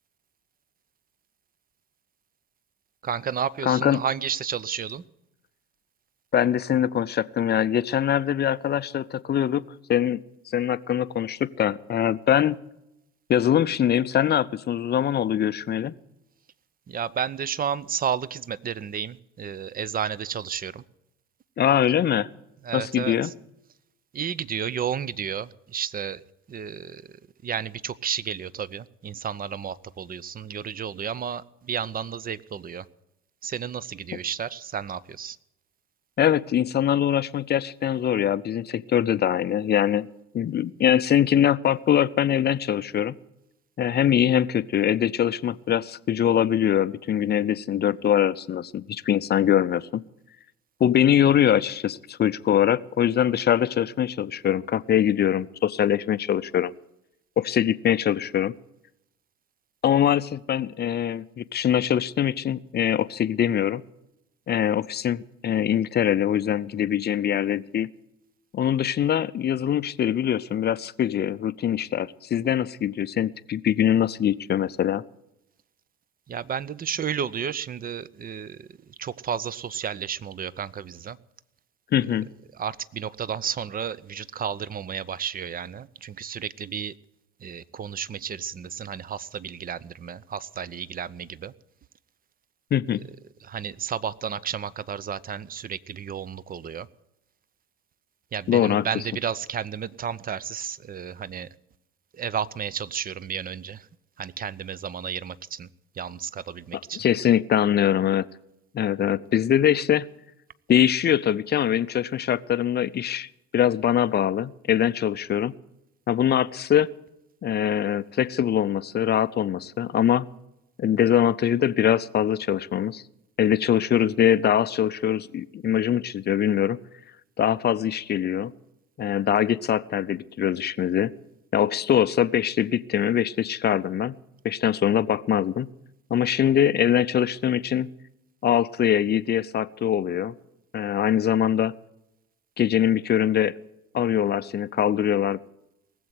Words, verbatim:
Kanka ne yapıyorsun? Kanka Hangi işte çalışıyordun? ben de seninle konuşacaktım ya. Geçenlerde bir arkadaşla takılıyorduk. Senin senin hakkında konuştuk da. Ee, ben yazılım işindeyim. Sen ne yapıyorsun? Uzun zaman oldu görüşmeyeli. Ya ben de şu an sağlık hizmetlerindeyim. Ee, eczanede çalışıyorum. Aa öyle mi? Nasıl Evet, gidiyor? evet. İyi gidiyor, yoğun gidiyor. İşte e, yani birçok kişi geliyor tabii. İnsanlarla muhatap oluyorsun. Yorucu oluyor ama bir yandan da zevkli oluyor. Senin nasıl gidiyor işler? Sen ne yapıyorsun? Evet, insanlarla uğraşmak gerçekten zor ya. Bizim sektörde de aynı. Yani yani seninkinden farklı olarak ben evden çalışıyorum. Ee, Hem iyi hem kötü. Evde çalışmak biraz sıkıcı olabiliyor. Bütün gün evdesin, dört duvar arasındasın. Hiçbir insan görmüyorsun. Bu beni yoruyor açıkçası psikolojik olarak. O yüzden dışarıda çalışmaya çalışıyorum. Kafeye gidiyorum, sosyalleşmeye çalışıyorum. Ofise gitmeye çalışıyorum. Ama maalesef ben e, yurt dışında çalıştığım için e, ofise gidemiyorum. E, ofisim e, İngiltere'de, o yüzden gidebileceğim bir yerde değil. Onun dışında yazılım işleri biliyorsun biraz sıkıcı, rutin işler. Sizde nasıl gidiyor? Senin tipik bir günün nasıl geçiyor mesela? Ya bende de şöyle oluyor. Şimdi e, çok fazla sosyalleşme oluyor kanka bizde. Hı hı. Artık bir noktadan sonra vücut kaldırmamaya başlıyor yani. Çünkü sürekli bir e, konuşma içerisindesin. Hani hasta bilgilendirme, hastayla ilgilenme gibi. Hı hı. Hani sabahtan akşama kadar zaten sürekli bir yoğunluk oluyor. Ya Doğru, benim ben de haklısın. biraz kendimi tam tersiz e, hani eve atmaya çalışıyorum bir an önce. Hani kendime zaman ayırmak için, yalnız kalabilmek için. Kesinlikle anlıyorum, evet. Evet, evet. Bizde de işte değişiyor tabii ki ama benim çalışma şartlarımda iş biraz bana bağlı. Evden çalışıyorum. Ha, bunun artısı e, flexible olması, rahat olması ama dezavantajı da biraz fazla çalışmamız. Evde çalışıyoruz diye daha az çalışıyoruz imajımı çiziyor, bilmiyorum. Daha fazla iş geliyor. E, daha geç saatlerde bitiriyoruz işimizi. Ya ofiste olsa beşte bitti mi beşte çıkardım ben. Beşten sonra da bakmazdım. Ama şimdi evden çalıştığım için altıya yediye sarktığı oluyor. Ee, aynı zamanda gecenin bir köründe arıyorlar seni, kaldırıyorlar.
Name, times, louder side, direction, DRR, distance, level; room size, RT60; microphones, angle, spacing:
voice 1, 3.0-5.0 16.9-20.8 22.6-23.3 24.1-26.2 26.5-32.9 33.4-35.4 76.3-81.2 82.0-82.1 82.5-86.9 87.4-91.5 92.9-96.9 98.3-101.5 102.1-103.9 104.2-105.7 105.9-107.0, right 8 dB, 25° right, 19 dB, 0.7 m, -32 dB
voice 2, 3.7-4.0 6.3-9.6 9.9-10.2 10.5-12.6 13.3-15.9 21.6-22.3 22.7-23.3 36.2-40.1 40.3-43.1 43.8-50.0 50.8-56.7 57.4-58.5 59.8-63.8 64.5-67.9 68.5-75.0 81.9-82.3 92.7-93.0 98.5-98.9 107.0-108.3 108.7-110.1 110.7-115.5 116.1-116.9 117.4-120.3 120.8-123.0 123.4-126.8 127.4-128.5 129.0-131.1 131.5-134.2 134.4-135.7 136.1-137.9 138.4-140.3 140.7-141.7 142.6-143.5 143.9-145.4, left 10 dB, 30° left, 15 dB, 0.6 m, -23 dB
18.5 x 7.8 x 9.5 m, 0.85 s
hypercardioid pair, 65°, 33 cm